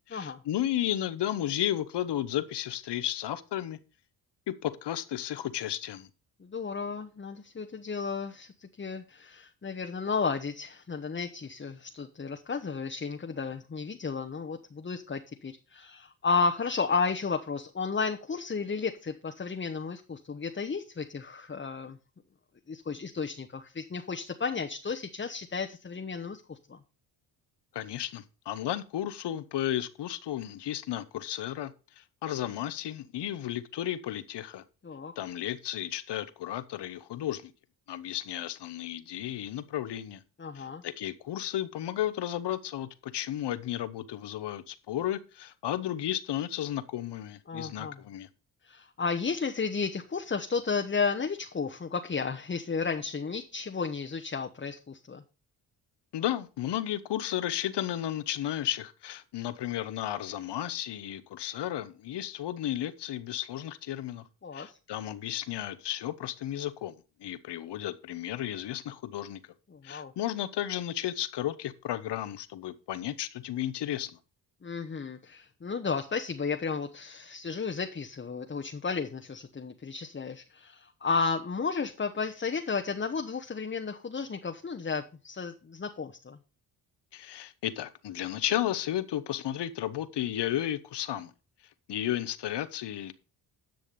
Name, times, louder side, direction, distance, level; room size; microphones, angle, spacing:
voice 1, 0.1-3.8 4.5-6.1 27.7-34.6 35.2-37.5 37.9-40.2 40.5-48.3 56.1-64.2 64.5-66.9 67.2-69.4 69.8-74.1 87.1-91.3 91.9-93.1, left 12 dB, 65° left, 1.1 m, -33 dB
voice 2, 6.4-22.0 22.7-26.8 34.8-35.1 40.4-40.8 47.5-48.0 48.6-55.2 64.4-64.8 69.7-70.1 74.6-86.4, left 5 dB, 25° left, 1.0 m, -33 dB
10.5 x 6.4 x 5.3 m
supercardioid pair, 65°, 44 cm